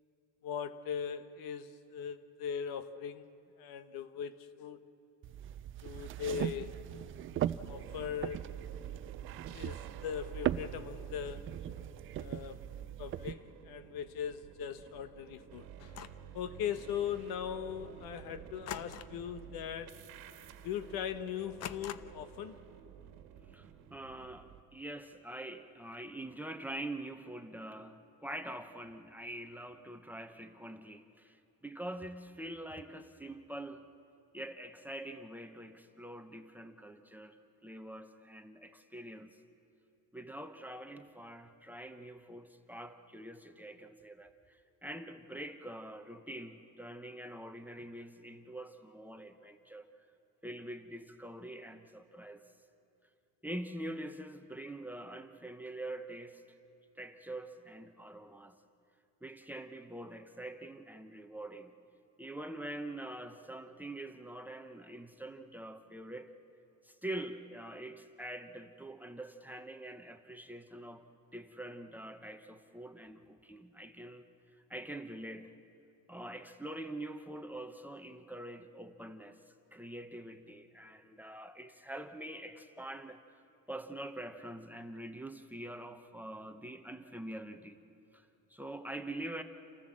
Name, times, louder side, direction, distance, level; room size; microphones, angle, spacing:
voice 1, 0.4-3.3 3.6-4.8 5.8-6.7 7.6-8.5 9.5-11.5 12.2-12.6 13.0-15.7 16.3-20.0 20.6-22.6, left 8 dB, 70° left, 1.1 m, -39 dB
sound 1, 5.2-13.3, right 11 dB, 35° right, 0.4 m, -39 dB
sound 2, 7.7-24.6, right 9 dB, 70° right, 1.5 m, -52 dB
sound 3, 15.8-16.3 18.7-19.3 19.6-19.9 20.3-20.4 21.6-22.3, left 9 dB, 40° left, 0.7 m, -44 dB
voice 2, 23.4-33.9 34.3-37.4 37.6-39.4 40.1-49.9 50.4-52.4 53.4-56.6 57.0-58.6 59.2-61.7 62.2-66.3 66.8-74.2 74.7-75.6 76.1-83.2 83.7-87.8 88.1-89.4, right 1 dB, 5° right, 0.8 m, -45 dB
28.5 x 14.5 x 7.4 m
cardioid pair, 145°, 38 cm